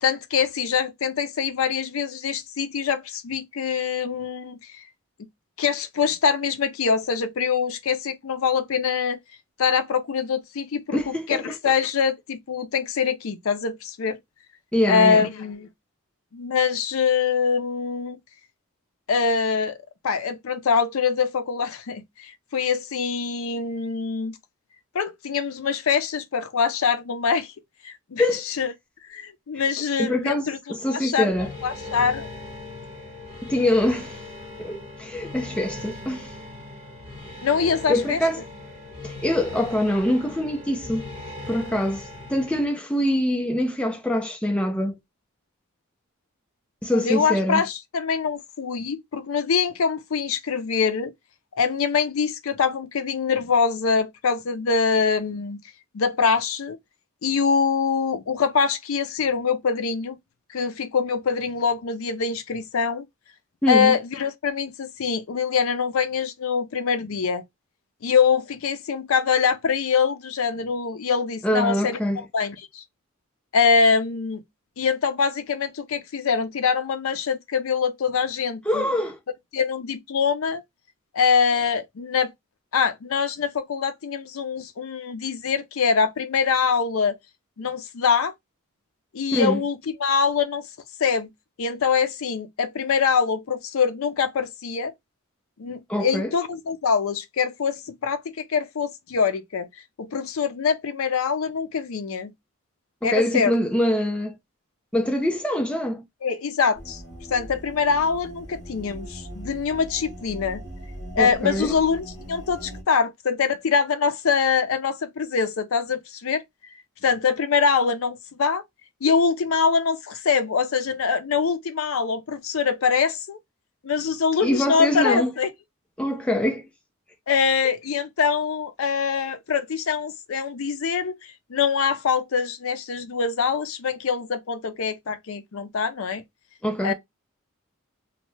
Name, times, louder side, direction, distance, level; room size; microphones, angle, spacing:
voice 1, 0.0-4.6 5.6-9.2 9.6-14.2 14.9-15.7 16.3-18.2 19.1-19.8 20.0-24.4 24.9-27.5 27.8-28.7 29.1-30.6 30.9-31.3 31.6-32.3 37.4-38.2 46.9-51.1 51.6-55.6 55.9-56.8 57.2-60.2 60.5-63.1 63.7-67.4 68.0-72.8 73.5-74.4 74.8-78.9 79.5-80.6 81.1-82.3 82.7-87.2 87.6-88.3 89.1-90.7 91.0-91.3 91.6-94.9 95.6-99.7 100.0-102.3 103.0-103.5 106.2-107.0 107.3-110.6 111.2-116.4 117.0-118.6 119.0-123.4 123.8-125.5 127.3-136.2 136.8-136.9, left 6 dB, 75° left, 0.5 m, -24 dB
voice 2, 10.9-11.4 14.7-15.3 28.2-28.4 30.0-31.5 33.4-34.2 34.6-36.3 37.9-38.4 39.0-41.1 41.5-45.0 46.8-47.6 63.6-64.0 71.4-72.2 78.7-79.2 89.3-89.6 95.9-96.3 103.0-104.4 104.9-106.0 111.2-111.8 124.4-125.3 126.0-126.7 136.6-136.9, left 1 dB, 5° left, 0.4 m, -24 dB
sound 1, 31.3-42.6, left 2 dB, 25° right, 1.0 m, -39 dB
sound 2, 106.7-112.8, equal, 50° left, 1.1 m, -40 dB
2.7 x 2.2 x 3.1 m
head